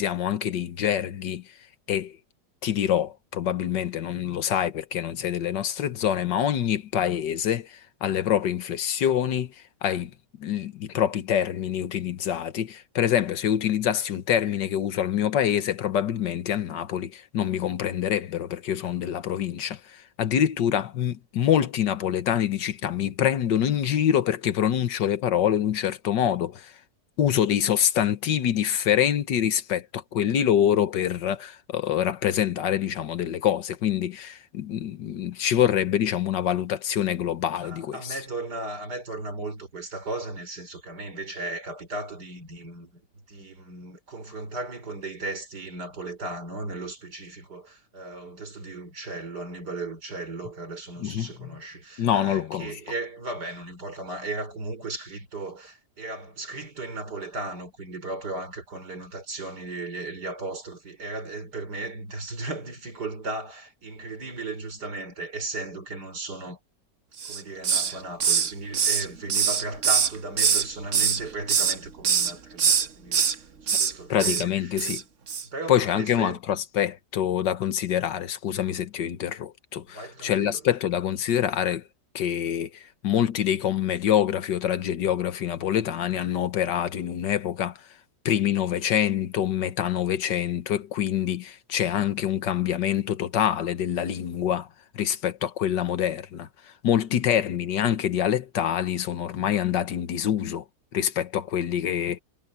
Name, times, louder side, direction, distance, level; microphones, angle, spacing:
voice 1, 0.0-1.4 1.9-2.2 2.6-9.5 9.8-10.1 10.4-26.7 27.2-38.1 51.0-51.5 52.0-52.7 74.1-75.0 75.7-81.8 82.1-87.8 88.2-94.7 94.9-96.5 96.8-100.6 100.9-102.2, left 10 dB, 85° left, 1.7 m, -25 dB
voice 2, 37.6-43.0 43.3-66.6 67.2-74.8 75.5-76.4 79.8-80.6, right 2 dB, 65° right, 5.5 m, -36 dB
Hiss, 67.2-67.9 68.2-70.7 70.9-71.8 72.0-72.3 72.6-73.3 73.7-73.9 74.2-74.4 74.8-75.0 75.3-75.4, right 6 dB, 50° right, 1.4 m, -23 dB
omnidirectional pair, 1.9 m